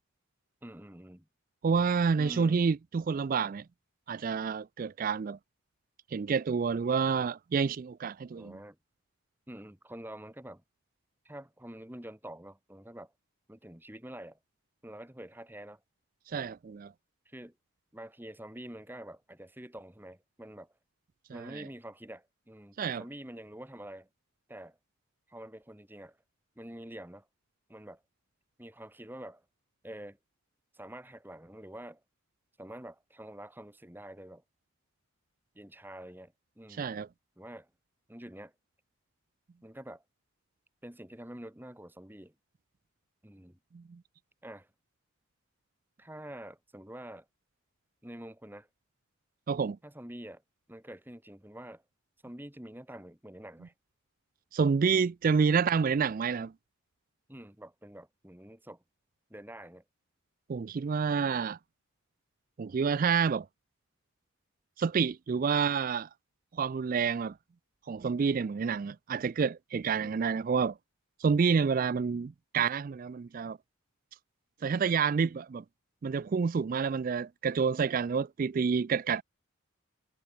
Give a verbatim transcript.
อืมอืมอืมเพราะว่าในอืมช่วงที่ทุกคนลำบากเนี่ยอาจจะเกิดการแบบเห็นแก่ตัวหรือว่าแย่งชิงโอกาสให้ตัวอ่เองาอืมอืมคนเรามันก็แบบถ้าความมนุษย์มันจนตอกเนาะมันก็แบบมันถึงชีวิตเมื่อไหร่อ่ะเราก็จะเผยท่าแท้เนาะใช่ครับคุณครับคือบางทีซอมบี้มันก็แบบอาจจะซื่อตรงใช่ไหมมันแบบใช่มันไม่ได้มีความคิดอ่ะอืมใช่ครับซอมบี้มันยังรู้ว่าทำอะไรแต่พอมันเป็นคนจริงๆอ่ะมันมีเหลี่ยมเนาะมันแบบมีความคิดว่าแบบเออสามารถหักหลังหรือว่าสามารถแบบทำร้ายความรู้สึกได้โดยแบบเย็นชาอะไรเงี้ยอืมใช่ครับผมว่าตรงจุดเนี้ย มันก็แบบเป็นสิ่งที่ทำให้มนุษย์น่ากลัวกว่าซอมบี้อืมอ่ะถ้าสมมติว่าในมุมคุณนะครับผมถ้าซอมบี้อ่ะมันเกิดขึ้นจริงๆคุณว่าซอมบี้จะมีหน้าตาเหมือนเหมือนในหนังไหมซอมบี้จะมีหน้าตาเหมือนในหนังไหมล่ะครับอืมแบบเป็นแบบเหมือนศพเดินได้เนี่ยผมคิดว่าผมคิดว่าถ้าแบบสติหรือว่าความรุนแรงแบบของซอมบี้เนี่ยเหมือนในหนังอะอาจจะเกิดเหตุการณ์อย่างนั้นได้นะเพราะว่าซอมบี้เนี่ยเวลามันกลางร่างขึ้นมาแล้วมันจะแบบสัญชาตญาณดิบอะแบบมันจะพุ่งสูงมากแล้วมันจะกระโจนใส่กันแล้วตีตีกัดกัด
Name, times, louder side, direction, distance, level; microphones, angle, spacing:
voice 1, 0.6-1.3 2.2-2.6 8.3-8.8 9.5-10.6 11.2-13.1 13.5-14.4 14.8-15.8 16.3-16.5 17.2-17.5 17.9-20.7 21.3-24.1 24.5-24.8 25.3-26.2 26.5-27.3 27.7-28.0 28.6-29.4 29.8-30.2 30.7-32.0 32.6-34.4 35.5-36.9 37.4-37.7 38.1-38.5 39.6-40.0 40.8-42.3 43.2-43.6 44.4-44.7 46.0-47.3 48.0-48.7 49.8-50.4 50.7-51.8 52.2-53.7 57.3-58.8 59.3-59.8 70.0-70.2, right 1 dB, 10° right, 1.6 m, -46 dB
voice 2, 1.6-3.6 4.1-5.4 6.1-8.6 16.3-16.9 21.3-21.6 22.8-23.0 36.8-37.1 43.7-44.0 49.5-49.8 54.5-56.5 60.5-61.6 62.6-63.5 64.8-66.1 66.5-67.3 67.9-70.7 71.2-73.6 74.6-75.6 76.0-79.2, right 5 dB, 40° right, 0.3 m, -28 dB
head